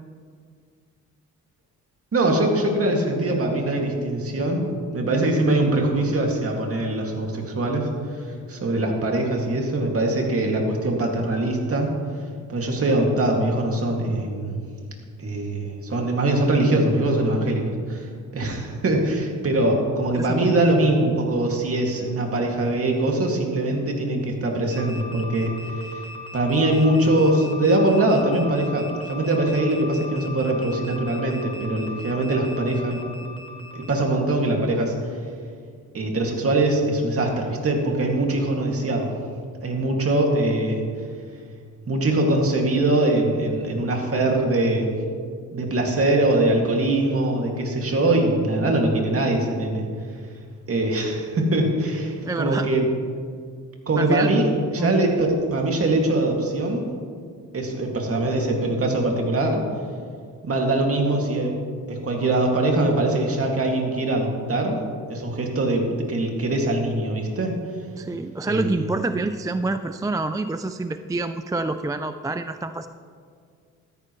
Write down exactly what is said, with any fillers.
No, yo, yo creo en ese sentido, para mí no hay distinción. Me parece que siempre hay un prejuicio hacia poner los homosexuales sobre las parejas y eso. Me parece que la cuestión paternalista, bueno, yo soy adoptado, mis hijos no son, eh, eh, son, más bien son religiosos, mis hijos son evangélicos. Pero como que para mí da lo mismo un poco si es una pareja gay o cosas, simplemente tienen que estar presentes, porque para mí hay muchos, de ambos lados, también pareja, generalmente la pareja gay lo que pasa es que no se puede reproducir naturalmente, pero generalmente las parejas, pasa un montón que las parejas eh, heterosexuales es un desastre, ¿viste? Porque hay mucho hijo no deseado, hay mucho, eh, mucho hijo concebido en, en, en una afer de, de placer o de alcoholismo, o de qué sé yo, y la verdad no lo quiere nadie ese nene. Eh, Es como verdad. que, como Al que para final, mí, ya el, hecho- para mí ya el hecho de adopción es, eh, personalmente, ese- en un caso particular, va, da lo mismo si es, es cualquiera de las dos parejas, me parece que ya que alguien quiera adoptar, es un gesto de, de que querés al niño, ¿viste? sí. O sea, lo que importa al final es que sean buenas personas o no, y por eso se investiga mucho a los que van a adoptar y no es tan fácil.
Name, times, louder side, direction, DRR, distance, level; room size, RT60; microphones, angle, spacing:
voice 1, 2.1-7.9 8.2-11.9 12.5-14.6 15.2-17.6 17.9-25.5 25.9-26.0 26.3-33.0 33.7-34.9 35.9-39.1 39.6-40.8 41.8-45.0 45.5-49.8 50.7-52.8 53.9-56.8 57.5-59.6 60.4-61.5 61.9-64.8 65.1-67.6 68.5-68.7, right 2 dB, 45° right, 1 dB, 2.2 m, -22 dB
sound 1, 24.7-34.0, left 3 dB, 15° left, 1.3 m, -39 dB
voice 2, 52.2-52.7 54.0-54.3 54.8-54.9 68.0-72.9, right 2 dB, 10° right, 10 dB, 0.3 m, -27 dB
14.0 x 13.5 x 3.1 m, 2.1 s
cardioid pair, 100°, 32 cm